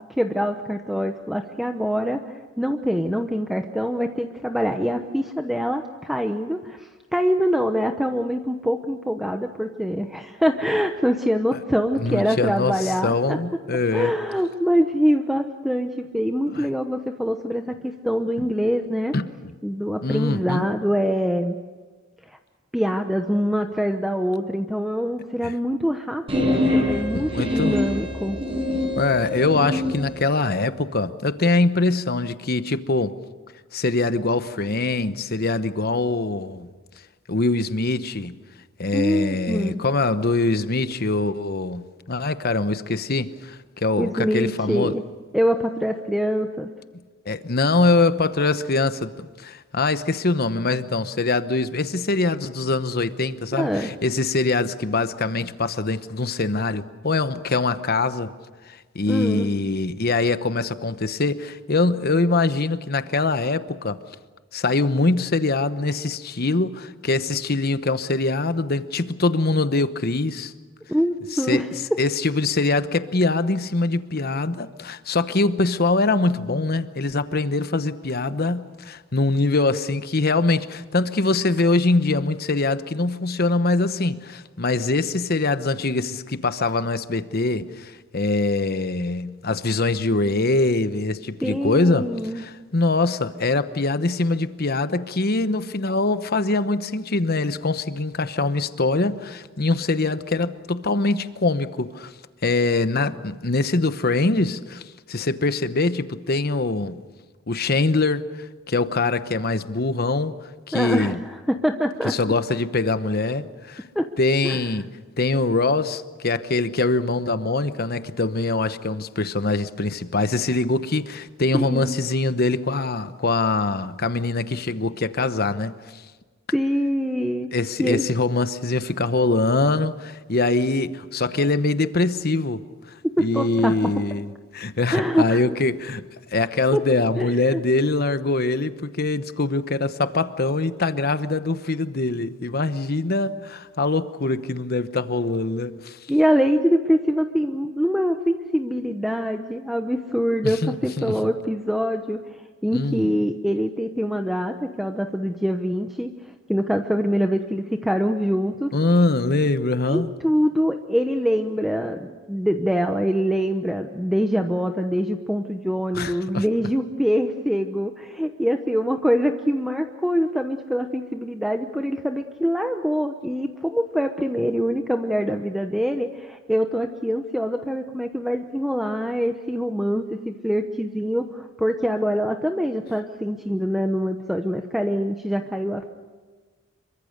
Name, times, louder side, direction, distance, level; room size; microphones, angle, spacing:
voice 1, 0.2-6.8 7.1-13.4 13.9-19.1 19.6-21.6 22.7-28.4 38.9-39.8 44.0-45.0 45.3-46.7 53.5-53.9 59.1-59.5 70.9-71.7 91.4-92.4 110.7-111.2 111.5-112.1 113.9-114.1 114.4-114.6 121.5-121.9 126.5-127.5 127.8-128.0 133.2-133.7 134.9-135.4 136.7-136.8 137.2-137.6 146.1-152.2 152.6-156.1 156.5-158.7 159.9-185.9, equal, ahead, 0.9 m, -24 dB
voice 2, 12.0-14.1 16.5-16.7 18.4-18.5 19.1-19.5 20.0-20.7 25.4-25.5 27.3-27.8 29.0-33.2 33.7-36.7 37.3-38.3 38.8-44.9 47.3-58.3 58.7-64.0 64.5-70.5 71.3-71.6 72.0-102.1 102.4-104.8 105.1-107.0 107.5-111.2 112.0-113.8 114.2-114.9 115.2-126.0 127.5-132.6 133.2-136.0 136.3-146.0 150.4-151.2 152.7-153.1 158.7-160.1 165.9-166.4, left 3 dB, 50° left, 1.0 m, -23 dB
sound 1, 26.3-30.0, left 1 dB, 30° right, 5.6 m, -24 dB
27.0 x 24.0 x 6.6 m
head